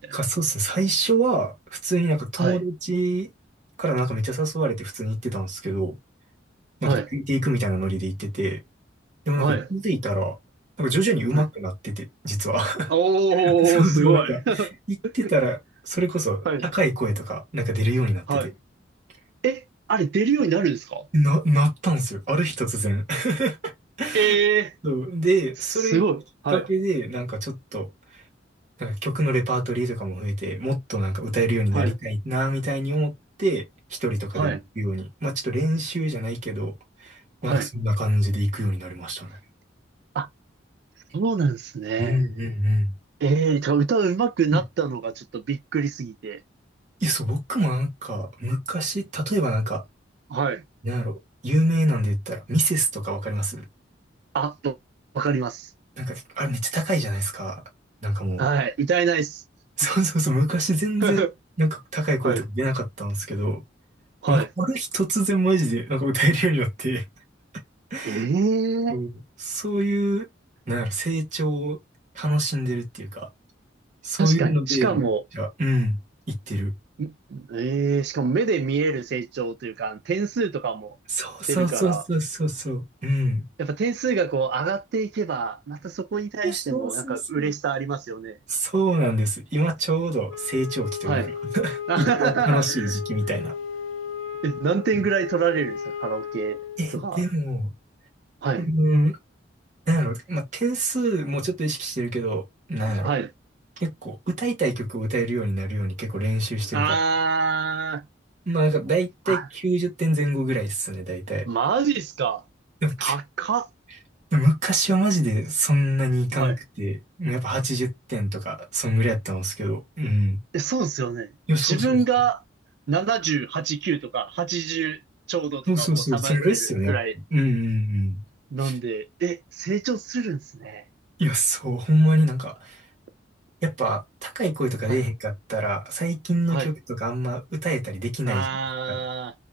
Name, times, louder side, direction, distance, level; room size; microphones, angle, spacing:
voice 1, 0.1-3.3 3.8-6.0 6.8-8.6 9.3-10.4 10.8-12.9 13.4-15.6 15.8-18.2 21.1-23.7 24.0-24.4 24.8-26.0 26.5-27.9 28.8-33.1 33.4-33.6 34.0-36.7 37.0-39.3 42.0-42.9 44.5-44.6 47.0-49.8 50.8-51.2 51.4-53.6 56.0-57.6 58.0-58.5 59.8-61.2 61.6-63.6 64.3-67.0 67.9-68.3 68.9-69.1 69.4-70.3 70.7-71.8 72.1-73.3 74.0-75.0 75.3-76.0 76.3-76.7 81.1-83.5 86.4-87.5 88.5-91.2 91.5-93.6 94.9-95.0 96.8-97.7 98.6-99.2 99.9-102.4 102.7-103.1 103.8-107.0 108.5-111.5 112.8-113.1 114.3-120.4 121.5-122.0 125.7-126.9 127.3-128.2 128.6-128.7 131.2-132.8 133.6-136.7 137.0-138.5 138.9-139.0, right 1 dB, 40° right, 1.1 m, -25 dB
voice 2, 9.4-9.7 11.3-11.4 12.9-14.7 16.5-16.6 18.3-18.5 19.4-19.6 19.9-21.1 24.1-24.7 25.8-26.7 31.7-31.9 34.3-34.6 37.4-37.7 40.1-40.3 41.1-42.2 43.2-46.4 50.3-50.6 54.3-54.8 55.1-55.7 58.4-59.4 61.0-61.3 62.2-62.4 64.2-64.5 68.0-69.0 74.2-75.2 77.0-81.0 81.5-82.0 83.6-88.4 91.0-91.3 91.9-92.9 94.4-96.6 96.9-97.2 98.4-98.6 102.8-103.3 106.7-108.0 109.3-109.5 111.5-112.4 113.0-113.7 116.3-116.6 120.5-121.3 121.6-122.4 122.9-125.0 125.3-126.6 126.9-127.1 128.5-130.8 134.9-135.0 136.5-136.7 138.3-139.3, right 6 dB, 60° right, 0.3 m, -24 dB
Wind instrument woodwind instrument, 90.3-97.1, left 7 dB, 90° left, 0.5 m, -34 dB
2.4 x 2.3 x 3.5 m
head